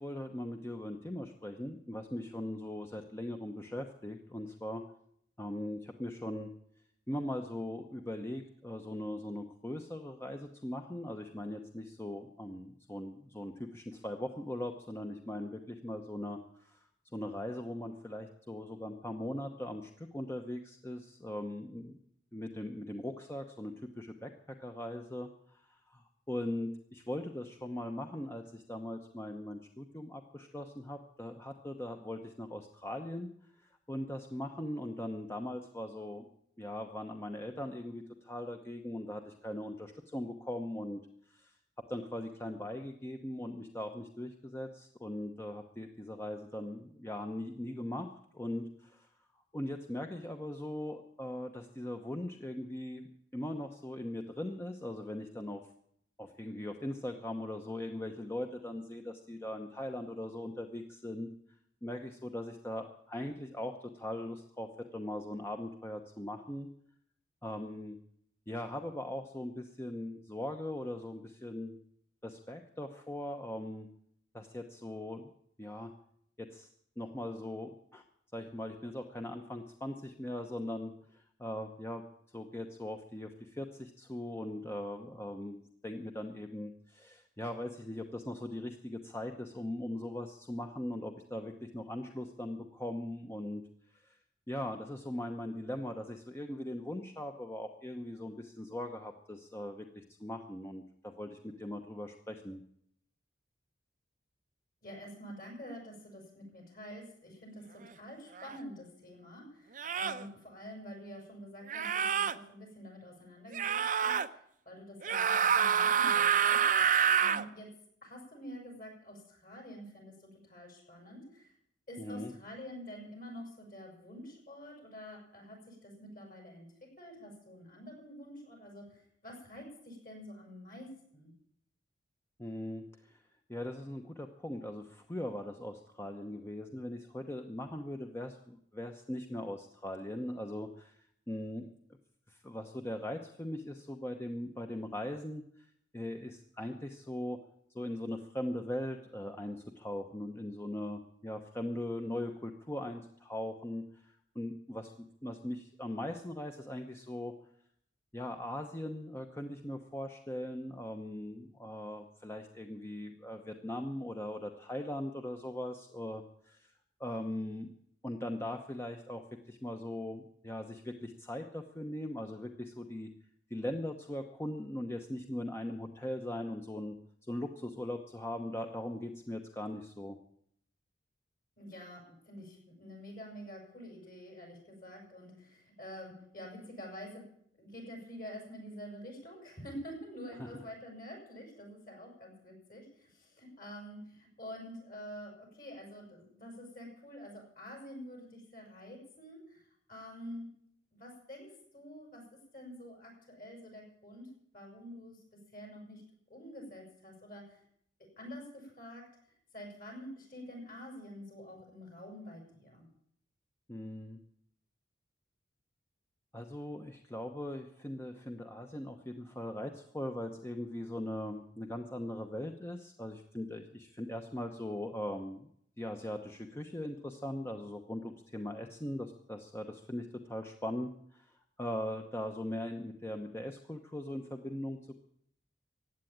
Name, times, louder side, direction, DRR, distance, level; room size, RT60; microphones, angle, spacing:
voice 1, 0.0-4.8 5.4-6.5 7.1-22.0 22.3-24.3 24.6-33.3 33.6-36.3 36.6-41.0 41.3-41.5 41.9-49.1 49.5-55.6 56.2-61.3 61.8-66.7 67.4-68.0 68.5-71.8 72.2-73.9 74.3-75.3 75.6-75.9 76.4-76.7 77.0-78.0 78.3-82.0 82.3-93.6 93.9-94.2 94.5-102.6 122.0-122.3 132.4-133.2 133.5-141.0 141.3-141.7 142.3-145.7 145.9-147.4 147.7-154.9 155.2-157.3 158.1-166.7 167.0-167.7 168.0-173.1 173.5-176.9 177.3-180.2 190.4-190.6 213.7-214.2 216.3-225.5 225.8-231.3 231.6-234.8, left 1 dB, 15° left, 4 dB, 0.9 m, -40 dB
voice 2, 104.8-117.7 118.0-121.5 121.9-126.7 127.0-131.3 181.6-187.2 187.6-199.6 199.9-200.5 201.0-201.5 201.7-204.3 204.5-205.2 205.5-206.0 206.3-207.6 208.2-209.0 209.5-212.9, equal, 50° left, 1 dB, 6.9 m, -48 dB
sound 1, 108.4-108.6 109.8-110.2 111.7-112.3 113.5-114.3 115.0-117.4, right 8 dB, 45° right, 0.6 m, -27 dB
16.0 x 9.1 x 8.7 m, 0.68 s
head